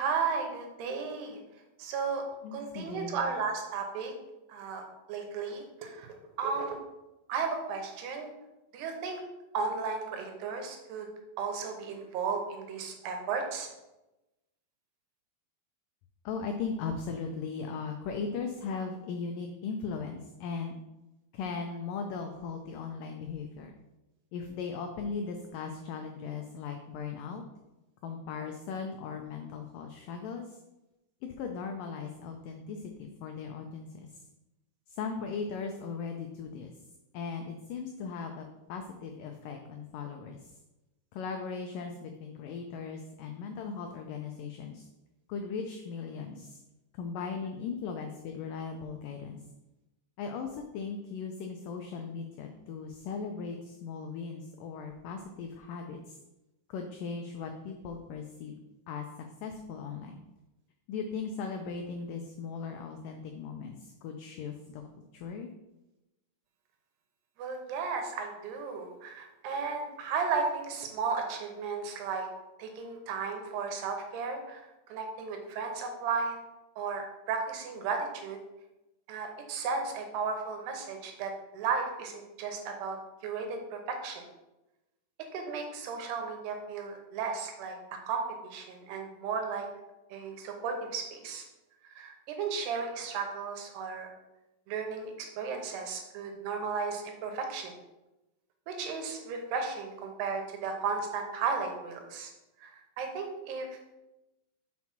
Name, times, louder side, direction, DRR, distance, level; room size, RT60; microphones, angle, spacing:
voice 1, 0.0-1.4 1.8-4.1 4.5-6.1 6.4-6.8 7.3-8.3 8.7-9.2 9.5-11.1 11.4-13.7 67.4-72.3 72.6-74.6 74.9-76.4 76.8-78.4 79.1-83.0 83.2-84.2 85.3-87.8 88.1-89.6 90.1-91.4 92.0-94.1 94.7-97.7 98.7-102.3 102.6-103.7, right 5 dB, 85° right, 4 dB, 3.2 m, -34 dB
voice 2, 2.4-3.2 16.3-20.7 21.3-23.7 24.3-27.4 28.0-30.6 31.2-34.1 34.9-36.7 37.1-40.4 41.1-44.9 45.3-46.6 46.9-49.4 50.2-56.2 56.7-58.6 58.9-60.2 60.9-64.8 65.1-65.5, left 5 dB, 85° left, 4 dB, 1.9 m, -38 dB
5.9 x 5.3 x 5.9 m, 0.98 s
omnidirectional pair, 4.6 m